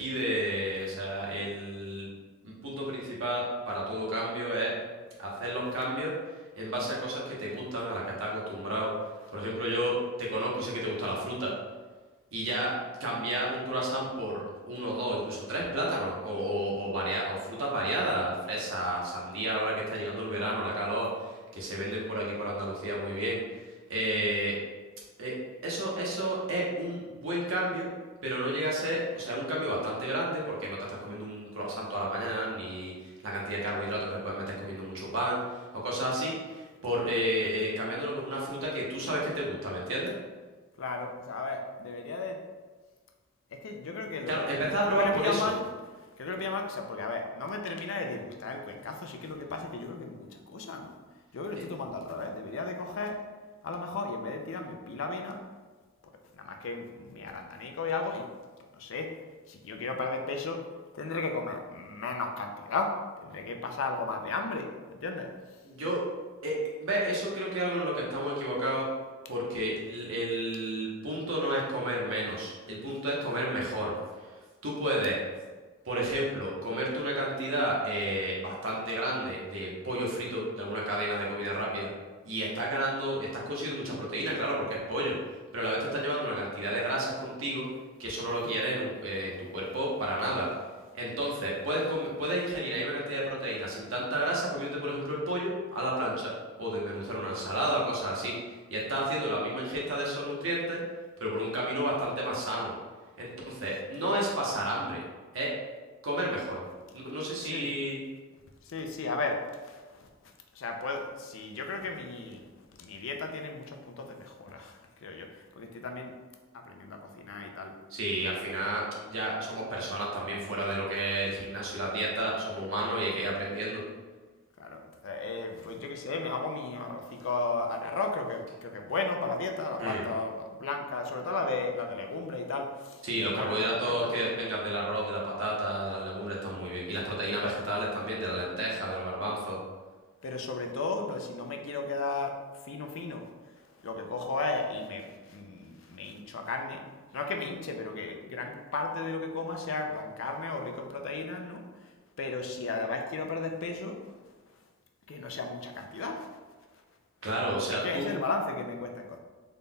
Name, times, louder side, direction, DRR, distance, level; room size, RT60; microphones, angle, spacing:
voice 1, 0.0-2.1 2.4-4.7 5.2-6.1 6.6-8.9 9.3-11.5 12.3-24.6 25.2-25.4 25.6-27.9 28.2-40.1 44.3-45.5 51.5-51.6 65.7-66.0 66.4-68.9 69.3-74.0 74.6-75.2 75.8-81.9 82.2-85.1 85.5-87.7 88.0-90.5 90.9-96.3 96.6-98.4 98.7-100.8 101.2-102.7 103.2-105.0 105.3-105.5 106.0-106.6 106.9-108.0 117.9-123.8 129.8-130.0 133.0-139.6 157.2-158.1, right 1 dB, 85° right, -3 dB, 1.0 m, -31 dB
voice 2, 40.8-42.4 43.5-44.3 44.9-45.7 46.2-50.9 51.3-53.2 53.6-55.4 56.4-58.3 58.8-59.1 59.5-60.7 60.9-64.7 65.0-65.4 88.4-88.6 107.4-107.7 108.7-110.1 110.6-112.4 112.8-116.1 116.5-117.8 124.6-134.1 137.4-137.6 140.2-142.4 142.7-143.3 143.8-146.8 147.1-151.6 152.2-154.0 155.1-156.3 157.8-159.2, left 3 dB, 75° left, 4 dB, 0.5 m, -35 dB
3.9 x 3.6 x 2.3 m, 1.3 s
head